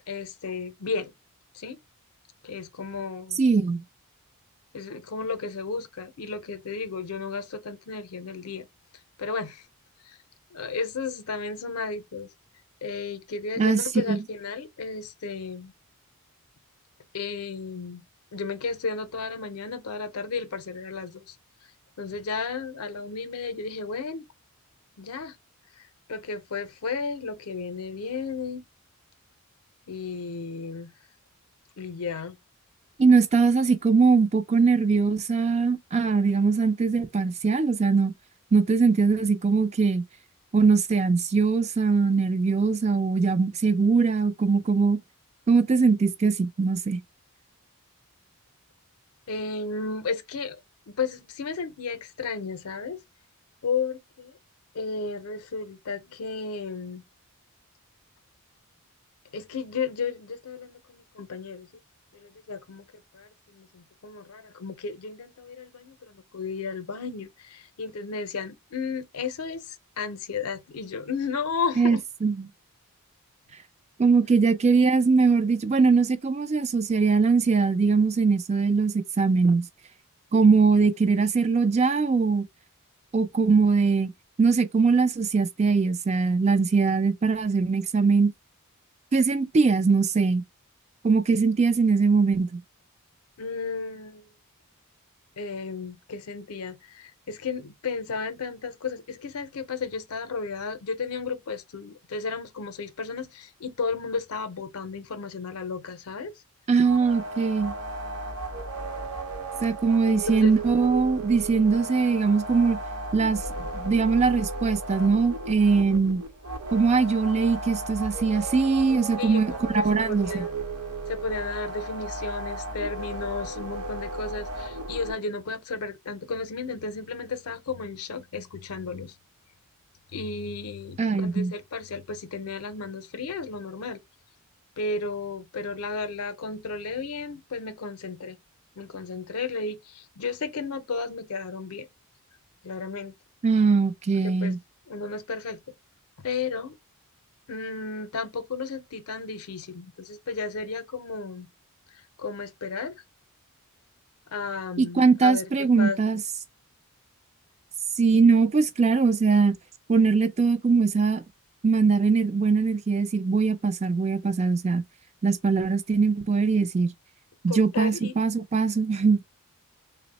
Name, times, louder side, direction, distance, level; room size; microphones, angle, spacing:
voice 1, 0.1-1.1 1.5-1.8 2.4-3.4 4.7-8.7 9.2-9.7 10.0-10.2 10.5-12.3 12.8-15.7 17.1-18.0 18.3-21.4 22.0-24.2 25.0-25.4 25.8-28.6 29.9-30.9 31.8-32.4 49.3-50.6 50.9-53.0 53.6-54.4 54.7-57.0 59.3-61.7 62.1-62.9 63.1-72.0 93.4-94.3 95.4-106.3 110.1-110.5 119.2-120.5 121.1-129.2 130.1-134.0 134.8-138.4 138.8-141.9 142.6-143.1 144.2-144.5 144.9-145.6 146.2-146.8 147.5-151.5 151.9-153.0 154.3-155.5 155.8-156.0 167.5-168.1, left 4 dB, 80° left, 0.5 m, -33 dB
voice 2, 3.4-3.8 13.6-13.8 14.1-14.2 33.0-38.1 38.5-40.0 40.5-45.0 45.5-47.0 71.8-72.5 74.0-79.7 80.3-82.4 83.1-84.1 84.4-88.3 89.1-90.4 91.0-92.6 106.7-107.7 109.6-112.8 113.1-116.2 116.7-120.4 131.0-131.5 143.4-144.6 154.8-156.2 158.0-159.5 159.9-161.2 161.6-164.8 165.2-166.9 167.4-169.2, right 4 dB, 30° right, 0.4 m, -21 dB
sound 1, 106.8-125.1, right 2 dB, 90° right, 0.9 m, -35 dB
3.4 x 2.1 x 3.9 m
head